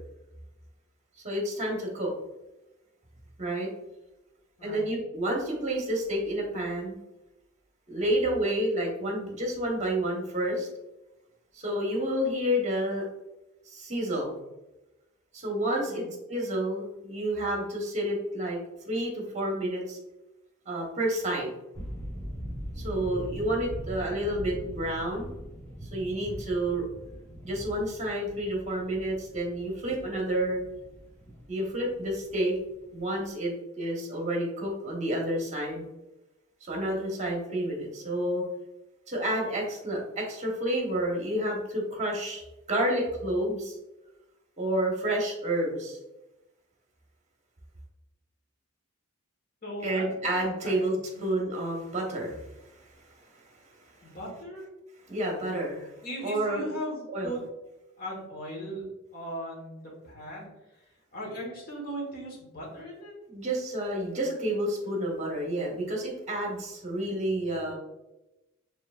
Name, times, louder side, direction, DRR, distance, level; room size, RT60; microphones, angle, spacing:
voice 1, 1.2-2.1 3.4-3.7 4.6-7.0 7.9-10.7 11.5-13.1 13.7-14.4 15.3-16.0 16.3-18.6 18.8-20.0 20.7-21.5 22.8-25.3 25.9-26.8 27.4-30.6 31.5-32.6 32.9-35.8 36.6-38.4 39.1-42.4 42.7-43.7 44.6-46.0 49.8-50.9 51.2-52.4 55.1-55.9 56.2-56.6 57.1-57.3 63.3-67.7, right 1 dB, 35° right, -1 dB, 1.1 m, -29 dB
voice 2, 4.6-4.9 15.8-16.1 49.6-50.3 50.6-51.3 54.0-54.7 56.0-57.4 58.0-58.8 59.1-63.1, equal, 45° left, -3 dB, 1.4 m, -38 dB
sound 1, 21.7-33.3, equal, 10° left, 1.2 m, -41 dB
4.7 x 3.5 x 2.4 m, 0.97 s
head